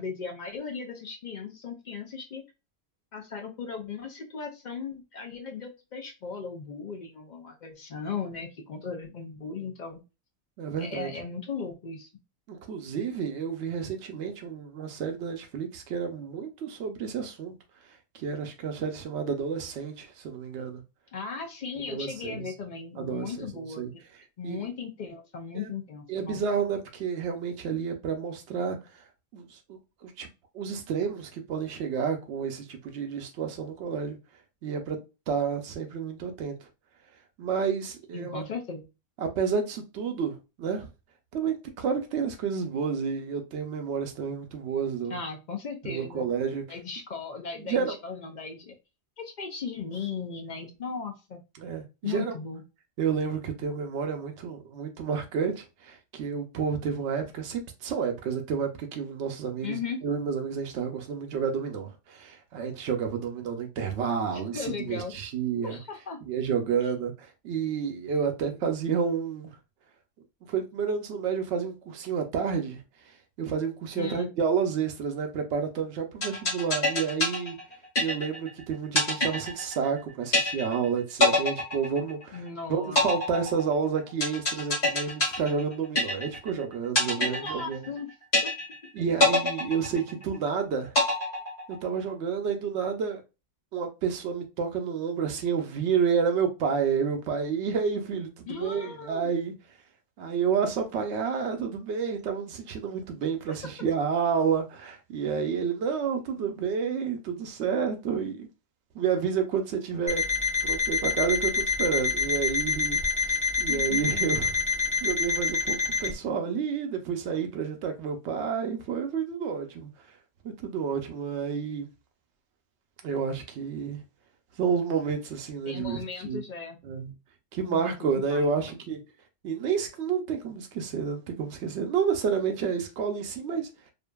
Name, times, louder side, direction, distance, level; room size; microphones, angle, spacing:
voice 1, 0.0-2.4 3.1-10.0 10.8-12.1 21.1-24.0 24.4-26.4 38.1-38.9 45.1-46.3 46.7-48.7 49.2-51.4 52.0-52.6 59.6-60.0 64.3-65.2 65.6-66.2 66.8-66.9 74.0-74.3 82.3-83.0 87.2-88.1 88.4-88.5 98.4-99.3 103.5-103.6 113.3-113.4 113.7-114.2 125.7-126.8 127.6-128.8, left 5 dB, 55° left, 0.5 m, -37 dB
voice 2, 10.6-11.1 12.5-17.5 18.1-20.8 21.9-22.5 23.0-23.5 23.8-23.9 24.4-24.6 25.5-25.7 26.1-29.0 29.3-30.3 30.5-34.2 34.6-35.0 35.3-36.6 37.4-38.4 39.2-40.9 41.3-45.2 45.8-46.6 47.6-47.9 51.6-52.3 53.0-65.8 66.2-69.6 70.5-77.6 78.0-82.4 82.7-87.9 88.9-90.9 91.7-93.2 93.7-99.5 100.2-108.5 108.9-110.2 110.6-114.6 115.0-119.9 120.4-121.9 123.0-124.0 124.6-126.4 126.8-127.1 127.5-129.0 129.4-133.7, right 6 dB, 85° right, 0.9 m, -30 dB
sound 1, 76.2-78.5 78.9-80.0 80.3-80.9 81.2-82.5 83.0-86.5 87.0-88.0 88.3-88.9 89.2-90.5 90.9-92.0, left 2 dB, 80° left, 1.5 m, -25 dB
Alarm, 110.1-116.1, left 5 dB, 10° left, 0.5 m, -27 dB
2.5 x 2.4 x 2.2 m
omnidirectional pair, 1.1 m